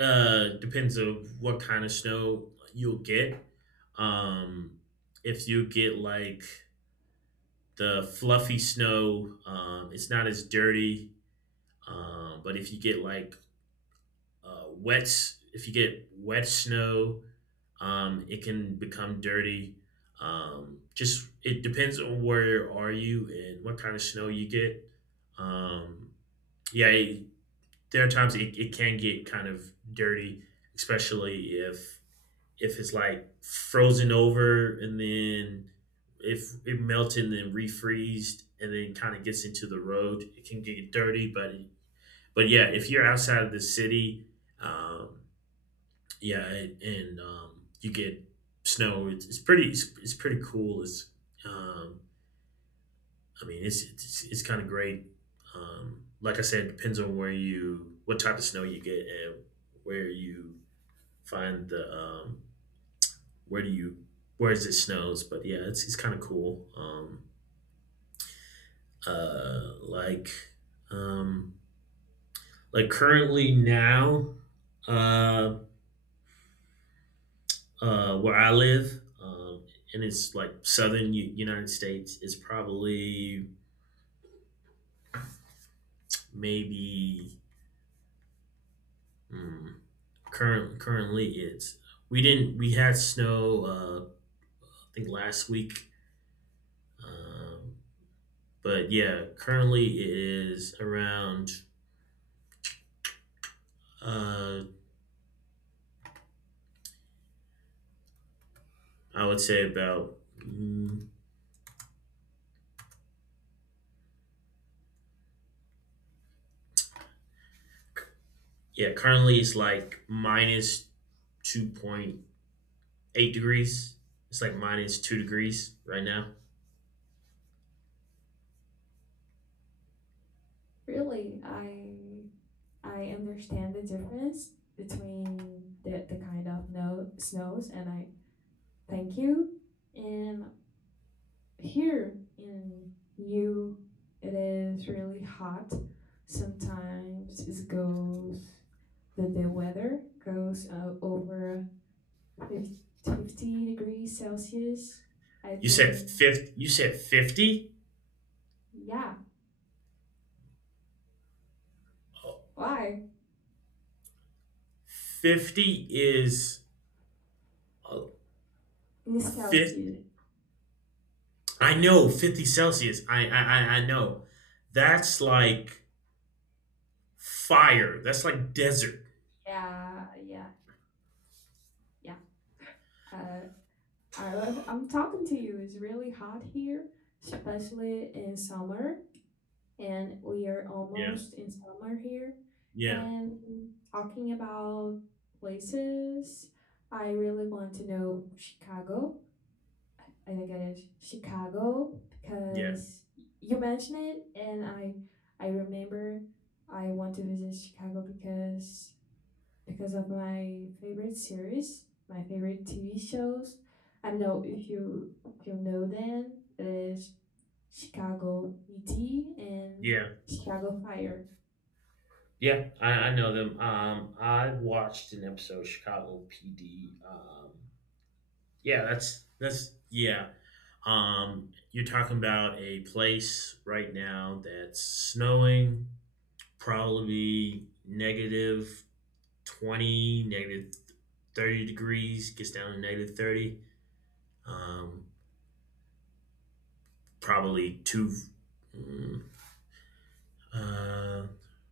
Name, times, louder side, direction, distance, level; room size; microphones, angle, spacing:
voice 1, 0.0-3.4 3.9-4.7 5.2-6.6 7.8-11.0 11.8-13.3 14.4-17.2 17.8-19.7 20.2-24.8 25.4-26.0 26.7-27.2 27.9-30.3 30.8-31.9 32.6-35.6 36.2-38.3 38.6-41.6 42.4-44.2 44.6-45.1 46.2-47.5 47.8-48.2 48.6-51.0 51.4-52.0 53.4-55.0 55.5-56.0 56.2-59.4 59.9-60.5 61.3-62.4 63.0-63.1 63.5-64.0 64.4-67.1 68.2-68.5 69.0-70.5 70.9-71.5 72.7-74.3 74.8-75.6 77.5-79.6 79.9-83.5 85.1-85.3 86.1-87.3 89.3-89.7 90.3-91.7 92.1-94.1 95.0-95.8 97.0-97.7 98.6-101.6 102.6-102.7 103.0-103.1 104.0-104.7 109.1-110.1 110.4-111.0 117.0-117.1 118.0-118.1 118.7-120.8 121.4-122.1 123.1-123.9 124.3-126.3 155.6-157.6 162.2-162.4 164.9-166.6 167.8-168.1 169.5-169.7 171.6-174.2 174.7-175.8 177.2-179.0 184.1-184.6 191.0-191.2 192.7-193.0 202.5-202.7 219.8-220.1 222.4-227.5 228.6-230.3 230.8-231.4 231.7-235.8 236.6-238.8 239.5-240.6 241.4-243.5 244.5-245.0 247.2-248.2 248.7-249.5 250.5-251.3, right 4 dB, 50° right, 0.4 m, -28 dB
voice 2, 130.9-132.2 132.8-134.4 134.9-138.1 138.9-139.5 139.9-140.5 141.6-142.9 143.2-143.7 144.2-145.8 146.3-148.6 149.2-150.0 150.2-151.6 152.4-152.7 153.0-155.0 155.4-156.1 158.7-159.1 162.6-163.0 169.0-170.0 179.4-180.5 182.0-182.2 182.6-182.7 183.1-183.4 184.2-186.8 187.2-188.9 189.8-192.3 192.9-193.7 193.9-194.9 195.4-196.4 196.9-199.1 200.3-201.9 202.2-203.0 203.4-204.9 205.4-206.2 206.7-208.9 209.8-211.8 212.1-213.5 214.0-215.0 215.4-217.1 217.7-219.9 220.3-221.2, left 2 dB, 10° left, 0.9 m, -36 dB
3.0 x 2.2 x 2.7 m
head